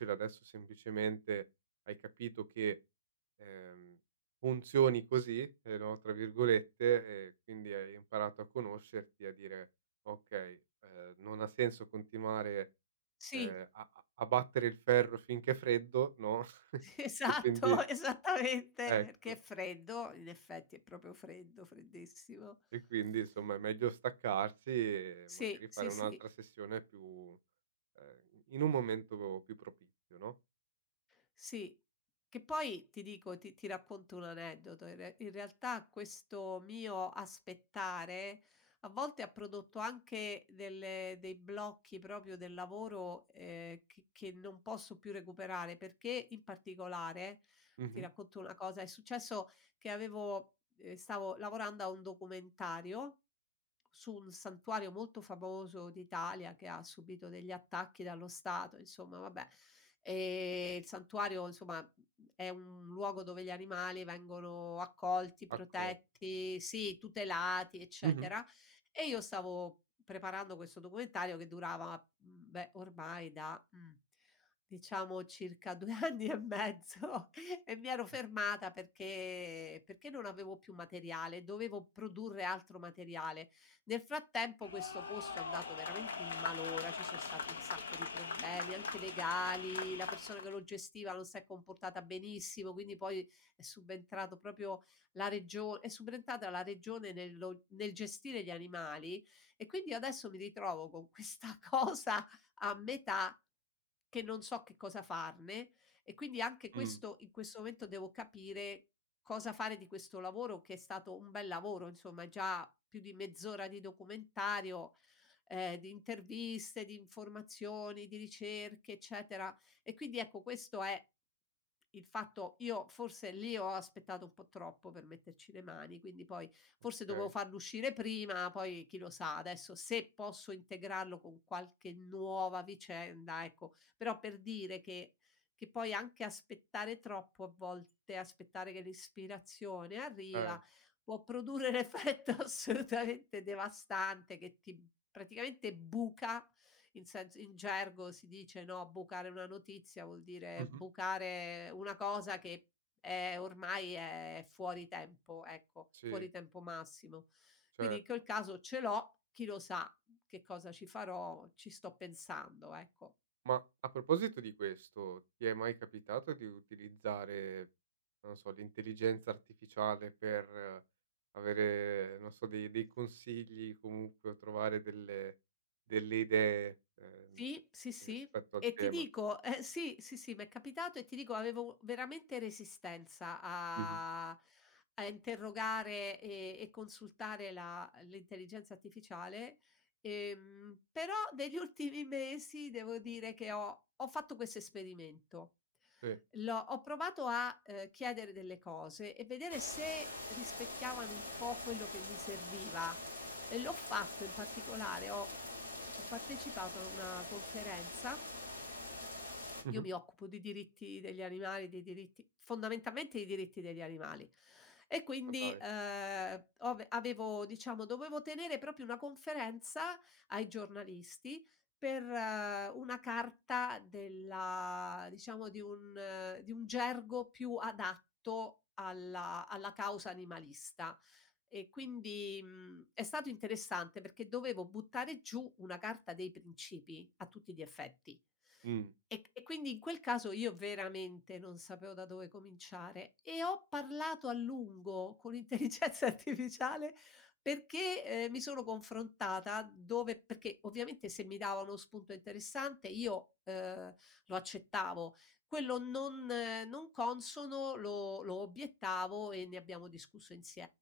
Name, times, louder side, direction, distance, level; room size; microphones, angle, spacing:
voice 1, 0.0-1.4 1.9-2.8 3.4-4.0 4.4-9.7 10.1-10.6 10.8-12.7 13.3-13.8 14.2-16.8 17.4-17.8 18.9-19.3 22.7-25.4 25.8-27.4 28.0-28.2 28.5-29.4 30.1-30.3 47.8-48.1 65.8-65.9 68.0-68.3 106.7-107.0 127.1-127.3 140.3-140.6 150.6-150.8 156.0-156.3 157.8-158.0 163.5-163.6 163.9-165.7 166.1-167.7 168.2-169.4 169.8-170.8 171.3-175.3 175.9-176.7 177.0-177.4 178.0-178.1 178.5-179.0 183.8-184.0 196.0-196.2 209.6-209.8 215.4-215.6 238.6-238.9, right 9 dB, 55° right, 0.4 m, -36 dB
voice 2, 13.2-13.6 16.8-22.5 25.3-26.2 31.4-31.7 32.3-38.4 38.8-43.8 44.2-47.4 48.0-49.5 49.8-50.5 50.8-53.1 53.9-61.9 62.2-69.7 70.1-74.0 74.7-93.3 93.6-94.8 95.1-103.4 104.1-105.7 106.2-108.8 109.3-114.9 115.2-119.6 119.9-121.0 121.9-133.7 134.0-135.1 135.7-140.6 141.1-144.9 145.1-152.6 153.0-155.8 156.1-157.6 157.8-159.9 160.5-163.1 177.4-178.3 178.6-188.6 189.0-189.5 190.0-195.5 196.3-205.3 206.1-208.2 209.7-212.1 212.5-221.4 221.8-231.2 231.5-238.2 239.1-260.7, left 5 dB, 15° left, 0.5 m, -42 dB
sound 1, 84.6-90.5, left 5 dB, 70° left, 0.6 m, -41 dB
sound 2, 199.5-209.6, left 1 dB, 85° left, 1.6 m, -44 dB
3.1 x 2.8 x 4.2 m
hypercardioid pair, 130°, 0 cm